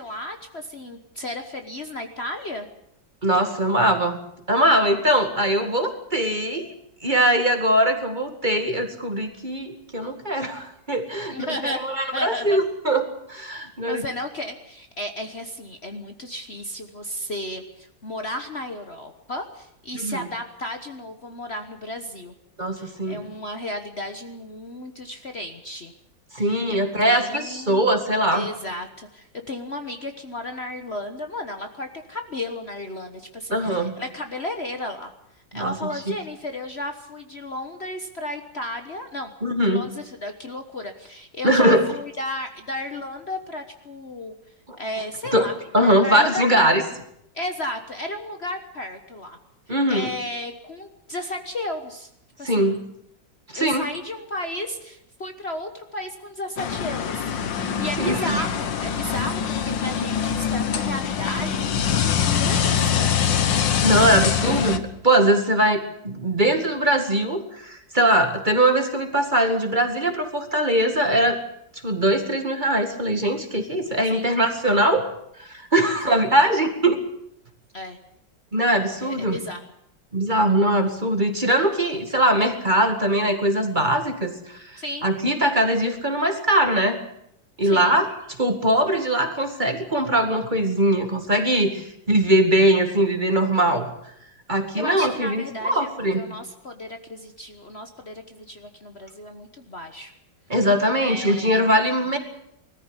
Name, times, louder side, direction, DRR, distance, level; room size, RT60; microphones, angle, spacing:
voice 1, 0.0-2.7 11.3-11.8 12.1-12.6 13.8-22.3 22.8-25.9 26.3-27.8 28.3-35.1 35.5-39.3 39.6-44.3 44.8-45.5 45.8-46.8 47.3-49.4 49.7-52.1 52.4-52.9 53.5-61.9 62.2-63.4 74.1-74.3 76.1-76.2 77.7-78.0 79.0-79.6 84.8-85.1 87.6-88.1 94.7-95.9 96.1-100.1 101.0-101.8, left 1 dB, 35° left, 6 dB, 1.4 m, -33 dB
voice 2, 3.2-4.2 4.5-6.7 7.0-13.0 13.3-14.0 19.9-20.2 22.6-23.2 26.3-28.5 33.5-34.0 35.5-35.8 39.4-39.8 41.4-41.9 44.7-44.8 45.3-45.5 45.7-46.8 49.7-50.1 52.4-52.8 53.5-53.8 58.0-58.4 63.8-71.4 71.8-75.0 75.4-77.0 78.5-79.4 80.1-87.0 87.6-88.1 88.4-93.9 94.5-96.3 100.5-102.2, right 1 dB, 25° right, 6 dB, 2.1 m, -21 dB
sound 1, 56.6-64.8, left 8 dB, 75° left, 1.9 m, -24 dB
21.0 x 14.5 x 9.8 m, 0.76 s
omnidirectional pair, 2.0 m